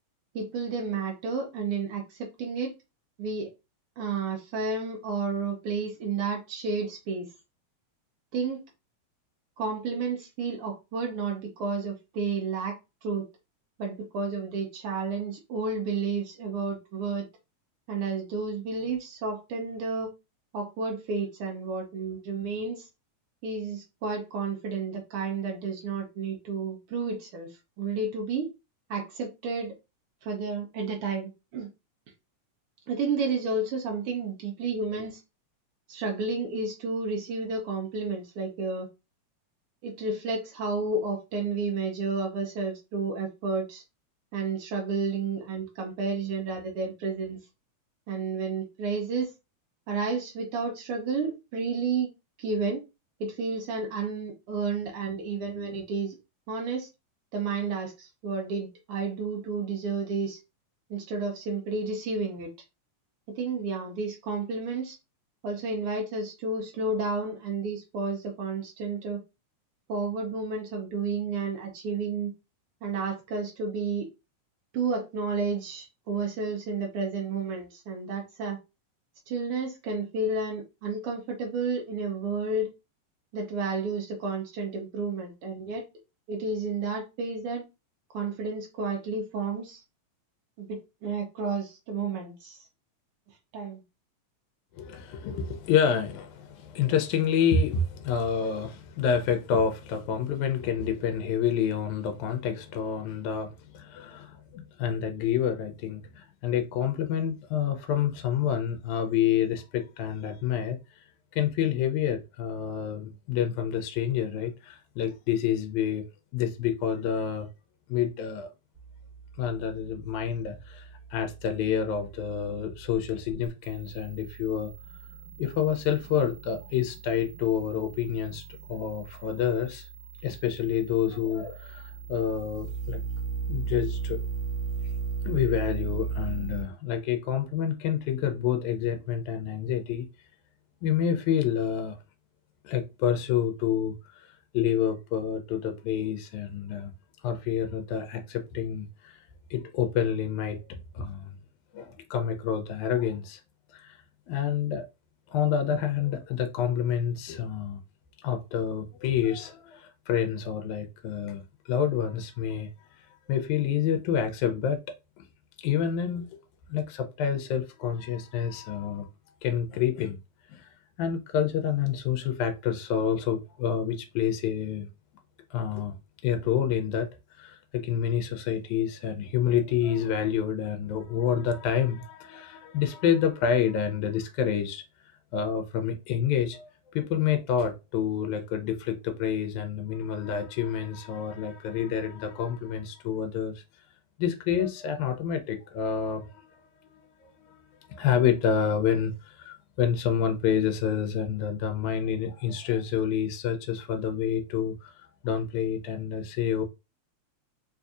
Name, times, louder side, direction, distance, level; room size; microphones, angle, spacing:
voice 1, 0.3-2.7 3.2-3.5 4.0-7.3 8.3-8.6 9.6-12.8 13.0-13.3 13.8-17.2 17.9-20.1 20.5-22.9 23.4-28.5 28.9-29.7 30.2-31.7 32.9-35.2 35.9-38.9 39.8-43.8 44.3-47.4 48.1-49.3 49.9-52.1 52.4-52.8 53.2-56.1 56.5-56.9 57.3-60.4 60.9-62.5 63.3-65.0 65.4-69.2 69.9-72.3 72.8-74.1 74.7-78.6 79.3-82.7 83.3-85.8 86.3-87.6 88.1-89.8 90.6-92.6 93.5-93.8, right 4 dB, 80° right, 1.3 m, -31 dB
voice 2, 94.7-111.0 111.3-116.0 116.3-117.5 117.9-118.5 119.4-124.7 125.4-128.4 128.7-129.9 130.2-133.0 133.5-134.2 135.3-140.1 140.8-142.0 142.6-146.9 147.2-151.3 151.7-153.4 153.7-154.0 154.3-154.9 155.3-157.8 158.2-165.0 165.6-166.4 166.7-169.1 169.4-170.2 170.5-170.7 171.0-174.9 175.5-175.9 176.2-184.8 185.3-193.6 194.2-196.4 197.0-197.1 197.4-206.6, left 8 dB, 85° left, 1.9 m, -28 dB
sound 1, 118.7-136.6, right 5 dB, 45° right, 1.3 m, -37 dB
4.6 x 2.6 x 2.3 m
omnidirectional pair, 3.3 m